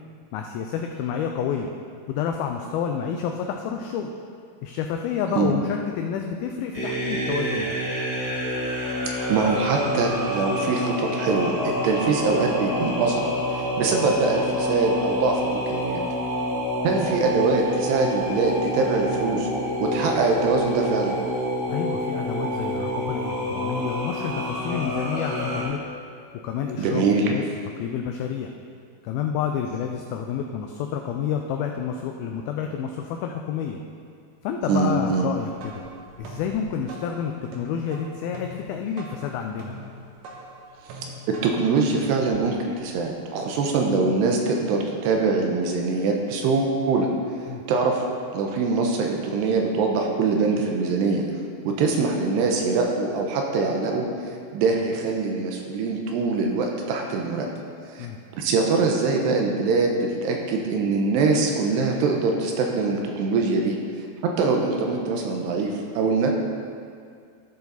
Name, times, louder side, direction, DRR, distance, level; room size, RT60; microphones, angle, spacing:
voice 1, 0.3-1.7 2.1-4.1 4.6-7.8 21.7-25.8 26.4-27.5 27.8-28.5 29.0-33.8 34.4-35.8 36.2-39.8 47.5-47.6 58.0-58.2, left 7 dB, 85° left, 4 dB, 2.1 m, -29 dB
sound 1, 6.7-25.6, equal, 30° right, 3.6 m, -27 dB
voice 2, 9.3-16.0 16.8-19.5 19.8-21.2 26.8-27.3 34.7-35.3 40.8-41.0 41.4-47.1 47.7-48.0 48.3-51.2 51.6-57.5 57.9-58.1 58.3-63.8 64.2-66.3, right 4 dB, 85° right, 1 dB, 3.0 m, -23 dB
sound 2, 35.3-43.0, right 1 dB, 65° right, 2.3 m, -42 dB
15.0 x 6.9 x 4.0 m, 2.2 s
omnidirectional pair, 4.8 m